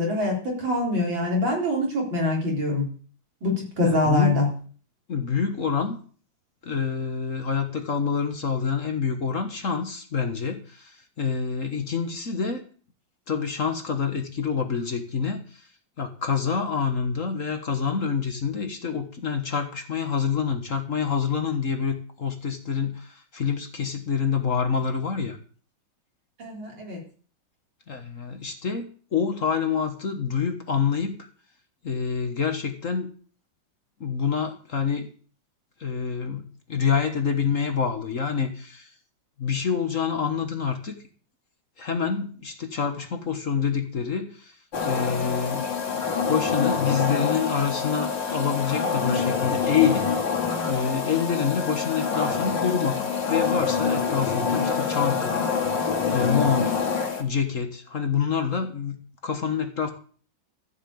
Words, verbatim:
hayatta kalmıyor yani. Ben de onu çok merak ediyorum bu tip Ya büyük kazalarda. büyük oran eee, hayatta kalmalarını sağlayan en büyük oran şans bence. Eee ikincisi de tabii şans kadar etkili olabilecek yine ya kaza anında veya kazanın öncesinde işte o yani çarpışmaya hazırlanın, çarpmaya hazırlanın diye böyle hosteslerin film kesitlerinde bağırmaları var ya. Aha, evet. Eee, işte o talimatı duyup anlayıp eee, gerçekten buna hani eee, riayet edebilmeye bağlı. Yani bir şey olacağını anladın artık. Hemen işte çarpışma pozisyonu dedikleri eee, başını dizlerinin arasına alabilecek kadar şekilde eğilip eee, ellerinle başının etrafını korumak ve varsa etrafında işte çanta, eee, mont, ceket hani bunlarla kafanın etraf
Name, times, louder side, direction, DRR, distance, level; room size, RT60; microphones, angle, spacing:
voice 1, 0.0-2.9 3.4-4.5 26.4-27.0, left 2 dB, 75° right, -1 dB, 4.9 m, -24 dB
voice 2, 3.8-4.4 5.1-6.0 6.6-12.6 13.3-15.7 16.0-25.4 27.9-31.3 31.8-33.1 34.0-35.1 35.8-38.9 39.4-41.0 41.8-44.6 44.8-46.0 46.3-56.8 57.2-59.9, left 6 dB, 45° left, 6 dB, 1.6 m, -27 dB
sound 1, 44.7-57.2, left 5 dB, 65° left, 2.8 m, -26 dB
14.0 x 5.8 x 8.6 m, 0.42 s
omnidirectional pair, 2.1 m